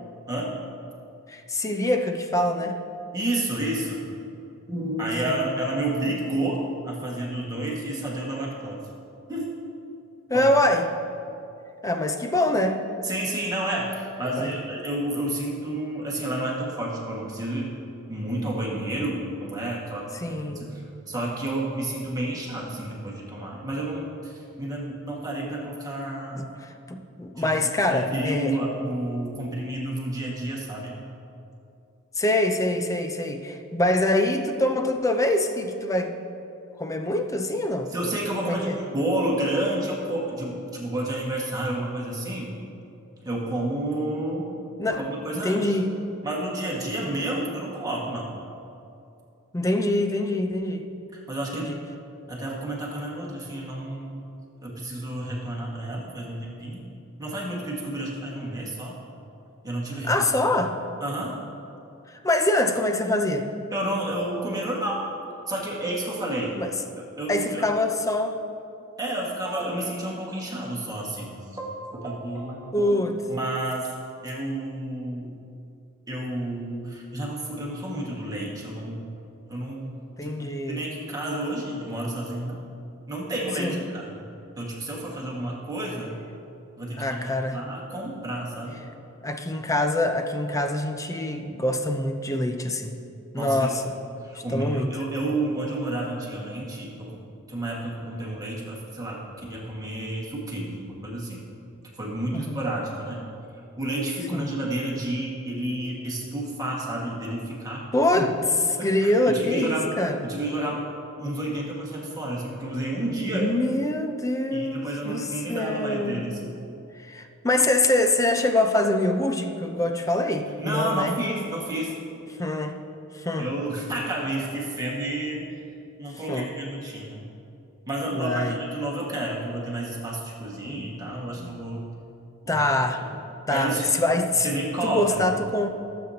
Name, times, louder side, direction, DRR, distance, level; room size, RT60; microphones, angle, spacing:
voice 1, 1.3-2.8 5.2-5.4 10.3-10.9 11.8-12.8 14.3-14.5 20.1-20.7 26.4-28.6 32.2-36.1 36.8-37.9 38.4-38.8 44.8-45.0 45.3-45.9 49.5-50.9 51.5-51.8 60.0-60.8 62.2-63.5 66.6-66.7 67.3-68.4 72.7-73.2 80.2-80.8 83.6-83.8 87.0-87.6 89.2-93.0 93.3-93.8 94.3-94.9 102.3-102.6 104.4-104.5 107.9-108.3 108.8-110.3 113.3-116.2 117.0-121.2 122.4-122.7 123.1-123.5 126.3-126.5 128.1-128.6 130.7-131.1 131.4-131.5 132.5-133.0 133.5-134.5 134.8-135.7, left 1 dB, 15° left, 6 dB, 0.5 m, -24 dB
voice 2, 3.1-4.0 4.7-6.6 6.8-8.8 9.3-9.5 10.3-10.5 13.0-17.7 18.1-20.8 21.1-26.4 27.4-30.9 37.9-42.5 43.2-44.5 44.9-45.7 46.2-48.3 51.1-51.8 52.3-54.2 54.6-56.9 57.2-59.0 59.6-60.5 61.0-61.4 63.7-65.0 65.5-66.6 67.2-67.6 69.0-72.9 73.3-73.9 74.2-75.3 76.1-79.0 79.5-79.9 80.2-82.6 83.1-84.3 84.6-86.2 86.8-88.8 93.3-93.7 94.2-101.4 101.9-103.2 103.8-107.8 108.1-108.3 108.8-109.9 110.2-110.8 111.2-113.5 114.5-116.5 120.6-122.0 123.4-125.5 126.0-127.3 127.9-131.9 132.4-132.6 133.0-133.1 133.5-133.8 134.4-135.2, right 1 dB, 15° right, -4 dB, 1.6 m, -30 dB
16.0 x 7.8 x 2.8 m, 2.7 s
head